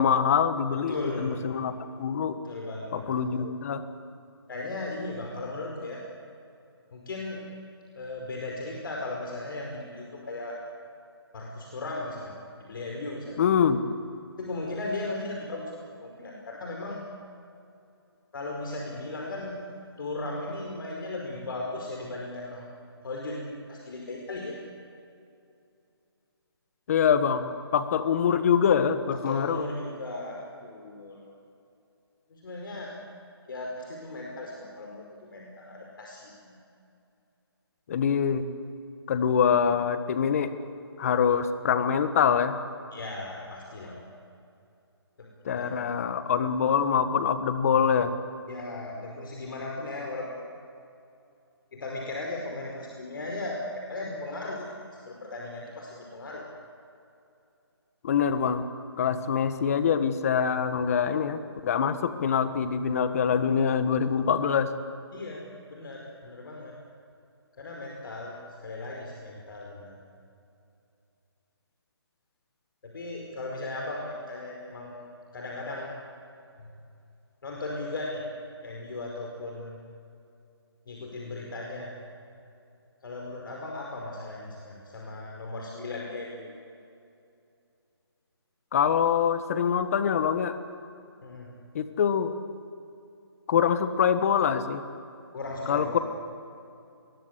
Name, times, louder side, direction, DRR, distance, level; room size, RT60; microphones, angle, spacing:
voice 1, 0.0-1.7 2.0-2.4 2.9-3.8 13.4-13.8 26.9-29.6 37.9-38.5 39.1-40.5 41.0-42.6 45.5-48.1 58.0-58.6 59.0-64.7 88.7-90.6 91.8-92.3 93.5-94.8 95.7-96.0, left 7 dB, 35° left, 10 dB, 1.6 m, -24 dB
voice 2, 0.7-1.5 2.4-3.2 4.5-6.0 6.9-7.5 8.0-10.6 11.3-12.3 12.6-13.4 14.4-15.7 16.0-17.0 18.3-19.6 20.0-22.7 23.0-24.6 29.1-31.2 32.3-32.9 33.5-35.0 35.3-36.6 42.9-44.0 45.2-45.7 48.5-50.3 51.7-56.4 59.0-59.2 65.1-66.7 67.6-68.4 68.6-69.9 72.8-75.0 75.3-76.0 77.4-78.2 78.6-79.8 80.9-81.9 83.0-86.5 91.2-91.5 95.3-96.0, left 2 dB, 55° left, 0 dB, 5.3 m, -37 dB
28.5 x 22.5 x 8.3 m, 2.6 s
hypercardioid pair, 160°, 13 cm